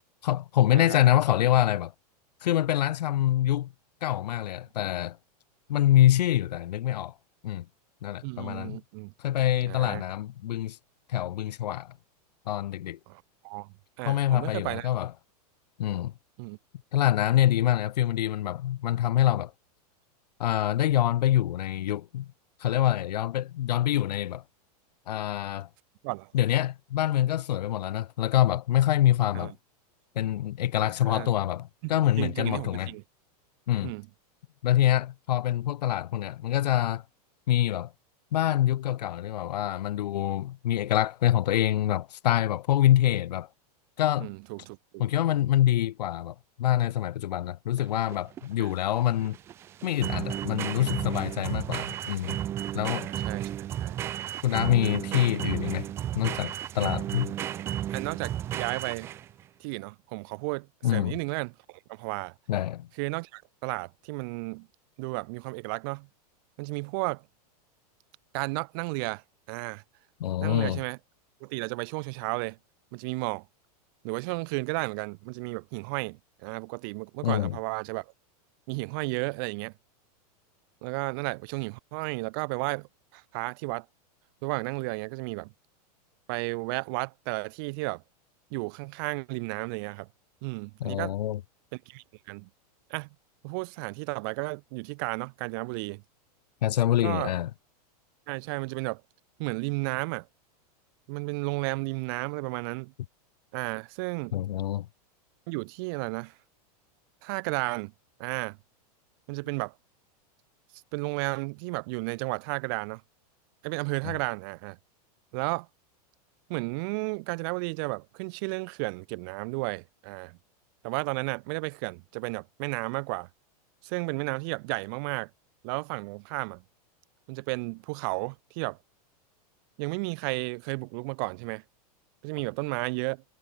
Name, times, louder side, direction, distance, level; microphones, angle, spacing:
voice 1, 0.2-1.9 2.4-3.7 4.0-5.2 5.7-7.1 7.4-7.7 8.0-8.8 9.2-10.8 11.1-11.9 12.5-13.0 14.1-15.1 15.8-16.1 16.9-19.5 20.4-22.3 22.6-24.4 25.1-25.7 26.3-29.5 30.2-32.9 33.7-33.9 34.6-37.0 37.5-37.9 38.3-43.5 44.0-44.3 45.0-49.4 49.8-52.4 52.7-53.1 54.4-55.9 56.1-57.4 60.8-61.2 62.5-62.9 70.2-70.8 77.2-77.6 90.8-91.4 96.6-97.5 104.3-104.9 114.0-114.1, left 12 dB, 85° left, 1.7 m, -25 dB
voice 2, 8.2-9.1 9.7-10.0 13.1-14.9 16.4-16.6 26.0-26.3 29.3-29.5 30.8-31.3 31.8-33.0 33.8-34.1 44.2-45.0 48.6-48.7 52.7-54.0 57.9-59.1 59.6-62.3 63.0-64.7 65.0-66.1 66.6-67.2 68.3-69.8 70.4-71.0 71.4-72.6 72.9-73.4 74.0-78.1 78.7-79.7 80.8-82.9 83.1-83.9 84.4-85.5 86.3-88.0 88.5-90.1 90.4-91.1 91.9-92.5 92.9-93.1 93.4-96.0 97.0-97.3 98.3-99.0 99.4-100.3 101.1-102.9 103.5-104.4 105.5-106.3 107.2-107.9 108.2-108.6 109.3-109.7 110.9-113.0 113.6-114.8 115.3-115.7 116.5-120.4 120.8-123.3 123.8-125.3 125.6-126.6 127.3-128.8 129.8-131.6 132.2-133.2, right 29 dB, 35° right, 0.7 m, -33 dB
sound 1, 47.8-59.4, right 11 dB, 15° right, 0.4 m, -33 dB
supercardioid pair, 175°, 20 cm